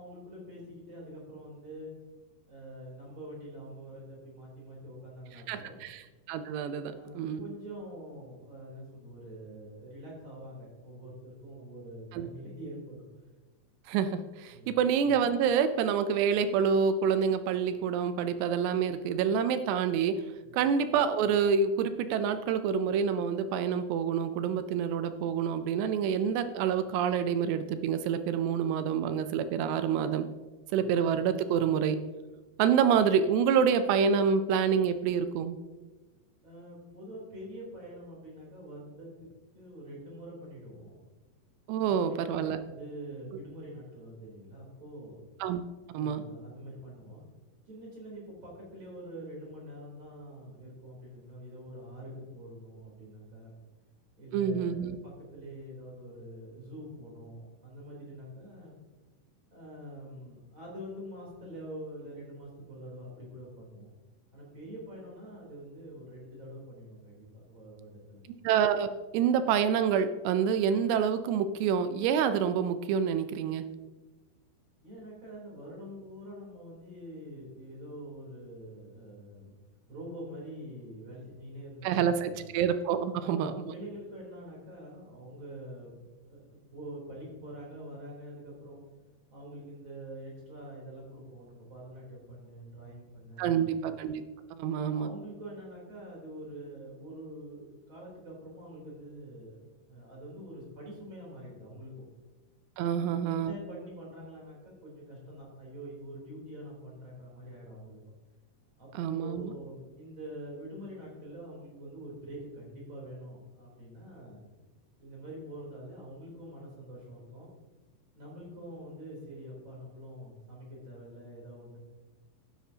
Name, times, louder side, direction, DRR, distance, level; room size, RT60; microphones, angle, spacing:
voice 1, 0.0-1.9 2.5-5.7 6.9-13.1 14.5-14.8 20.4-20.6 36.4-39.3 39.5-41.0 41.7-42.1 42.5-45.2 45.9-47.2 47.7-53.5 54.2-58.8 59.5-63.9 64.3-68.2 74.8-79.6 79.9-82.4 83.1-88.8 89.3-93.9 94.8-99.6 99.9-101.9 102.9-108.0 108.8-114.4 115.0-117.5 118.1-121.8, right 1 dB, 30° right, -4 dB, 3.9 m, -45 dB
voice 2, 5.5-6.0 6.3-7.4 12.1-12.3 13.9-20.2 20.5-30.3 30.7-32.0 32.6-35.6 41.7-42.6 45.4-45.6 45.9-46.2 54.3-55.0 68.4-73.6 81.8-83.6 93.4-94.2 94.5-95.1 102.8-103.6 108.9-109.5, right 7 dB, 85° right, 11 dB, 2.7 m, -27 dB
13.5 x 10.5 x 2.8 m, 1.2 s
omnidirectional pair, 4.9 m